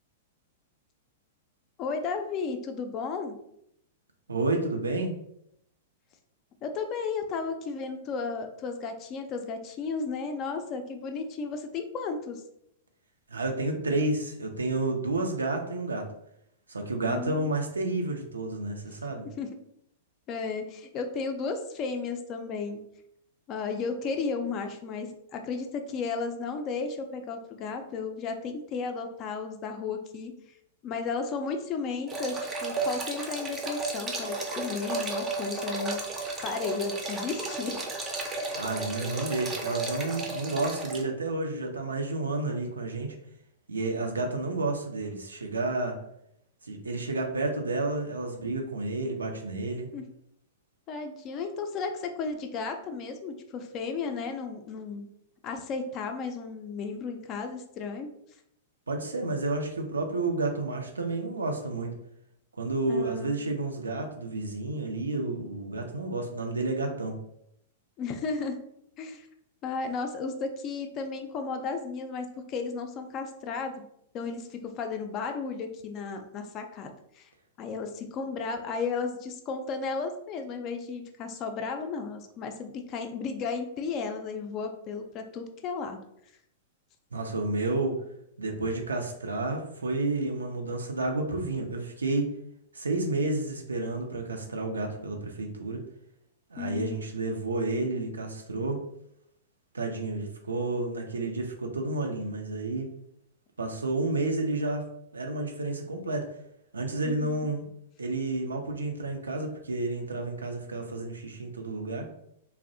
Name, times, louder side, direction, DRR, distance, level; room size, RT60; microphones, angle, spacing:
voice 1, 1.8-3.4 6.6-12.4 17.0-17.5 19.4-19.5 20.3-22.8 23.5-30.3 30.8-36.0 36.4-37.8 38.3-38.5 49.9-50.0 50.9-55.1 55.4-58.1 62.9-63.5 68.0-68.6 69.0-69.3 69.6-73.9 74.1-77.3 77.6-86.0 96.6-97.0 107.0-107.5, left 4 dB, 35° left, 6 dB, 0.3 m, -34 dB
voice 2, 4.3-5.1 13.3-16.1 16.7-19.3 38.5-43.1 43.7-46.0 46.6-49.9 58.9-61.9 62.6-67.2 87.1-88.0 88.4-92.3 92.7-95.8 96.5-98.8 99.7-102.9 103.6-104.8 105.1-106.2 106.7-107.7 108.0-112.1, right 2 dB, 85° right, 3 dB, 0.4 m, -30 dB
sound 1, 32.1-41.0, right 2 dB, 20° right, 0.5 m, -33 dB
2.6 x 2.0 x 2.5 m, 0.75 s
hypercardioid pair, 105°, 0 cm